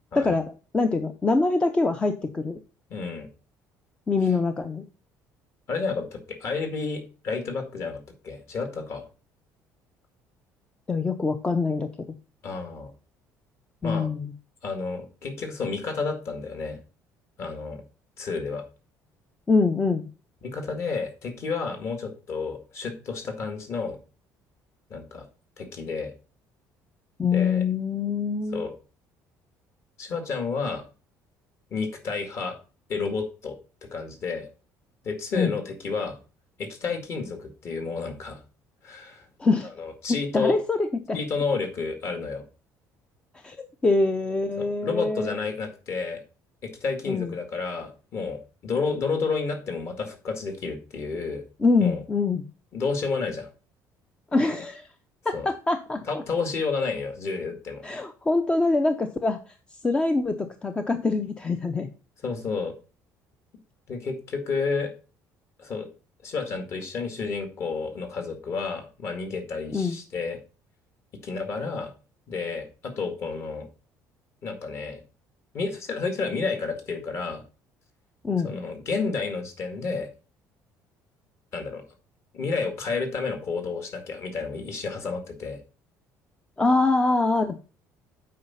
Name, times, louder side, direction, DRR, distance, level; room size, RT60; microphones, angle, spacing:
voice 1, 0.1-2.6 4.1-4.8 10.9-11.9 13.8-14.3 19.5-20.1 27.2-28.6 35.3-35.5 39.4-39.7 40.1-41.2 43.4-45.3 47.1-47.3 51.6-52.5 54.3-54.9 55.3-56.0 57.8-59.4 59.8-61.9 69.7-70.0 78.2-78.5 86.6-87.6, left 3 dB, 15° left, 8 dB, 0.5 m, -24 dB
voice 2, 2.9-3.3 5.7-9.1 12.4-12.9 13.8-14.1 14.6-16.8 17.4-17.8 18.2-18.6 20.4-24.0 24.9-25.3 25.6-26.1 27.3-27.6 28.5-28.7 30.0-30.8 31.7-32.6 32.9-33.6 33.9-34.5 35.0-36.2 36.6-38.4 38.8-39.3 39.8-40.6 41.1-42.4 44.6-46.2 46.6-51.4 51.8-52.0 52.7-53.5 55.3-55.5 56.1-57.8 62.2-62.7 63.9-64.9 65.6-65.9 66.2-70.4 71.2-71.9 72.3-73.7 74.4-75.0 75.5-77.4 78.4-80.1 81.5-81.8 82.3-85.6, left 4 dB, 40° left, 5 dB, 2.0 m, -30 dB
8.5 x 4.8 x 5.6 m, 0.35 s
cardioid pair, 170°, 7 cm